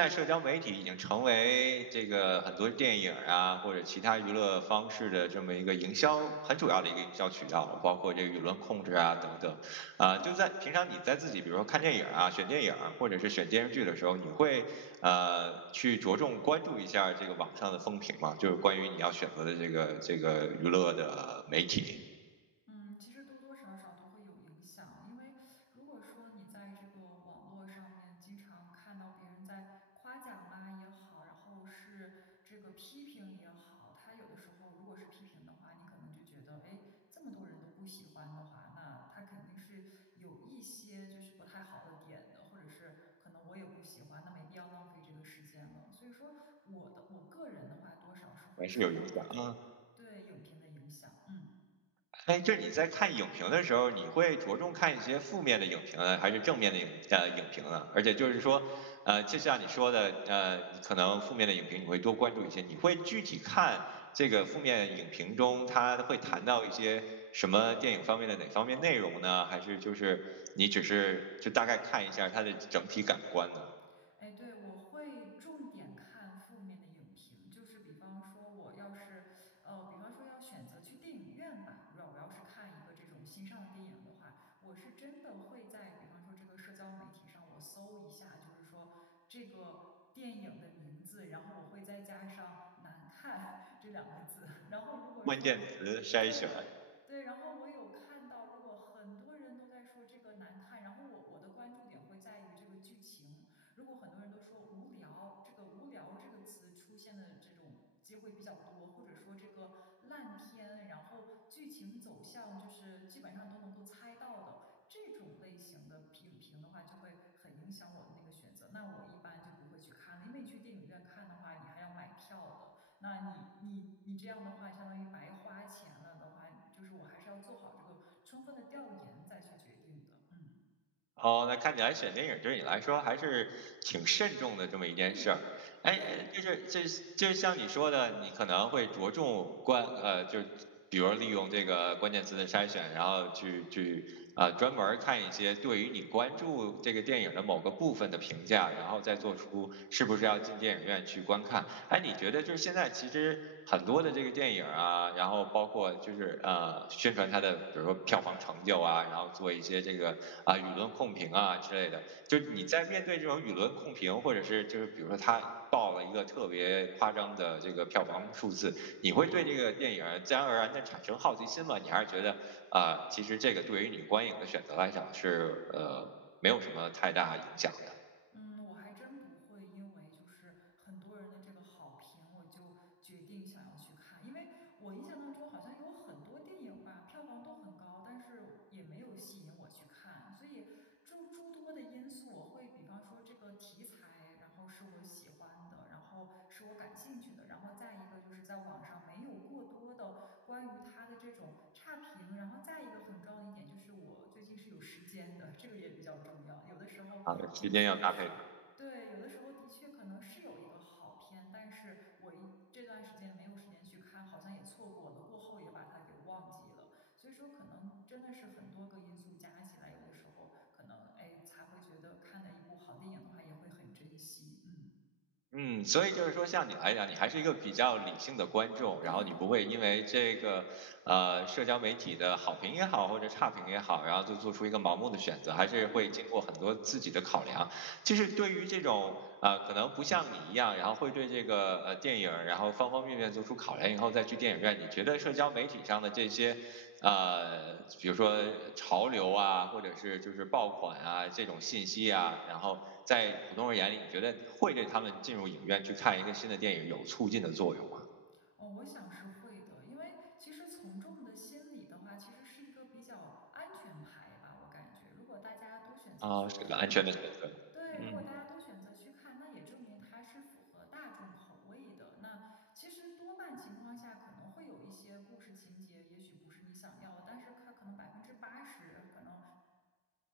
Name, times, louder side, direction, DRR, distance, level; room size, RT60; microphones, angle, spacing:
voice 1, 0.0-22.0 48.6-49.5 52.1-67.0 67.3-70.2 70.6-73.7 95.3-96.3 131.2-135.4 135.8-140.5 140.9-153.4 153.7-165.5 165.7-176.1 176.4-177.9 207.3-208.3 225.5-239.1 239.4-252.8 253.1-258.0 266.2-267.5 268.0-268.1, right 10 dB, 80° right, 8 dB, 1.7 m, -33 dB
voice 2, 22.7-49.5 50.0-51.6 66.2-66.4 73.9-89.9 90.1-95.5 96.2-96.7 97.1-130.6 135.0-135.4 135.9-136.2 149.1-149.3 162.3-162.5 169.1-169.6 178.3-208.4 208.8-224.9 229.0-229.4 235.8-236.1 245.2-245.4 258.3-267.2 267.7-279.5, equal, 25° left, 5 dB, 5.8 m, -52 dB
28.0 x 25.0 x 8.1 m, 1.4 s
wide cardioid pair, 135°, 45 cm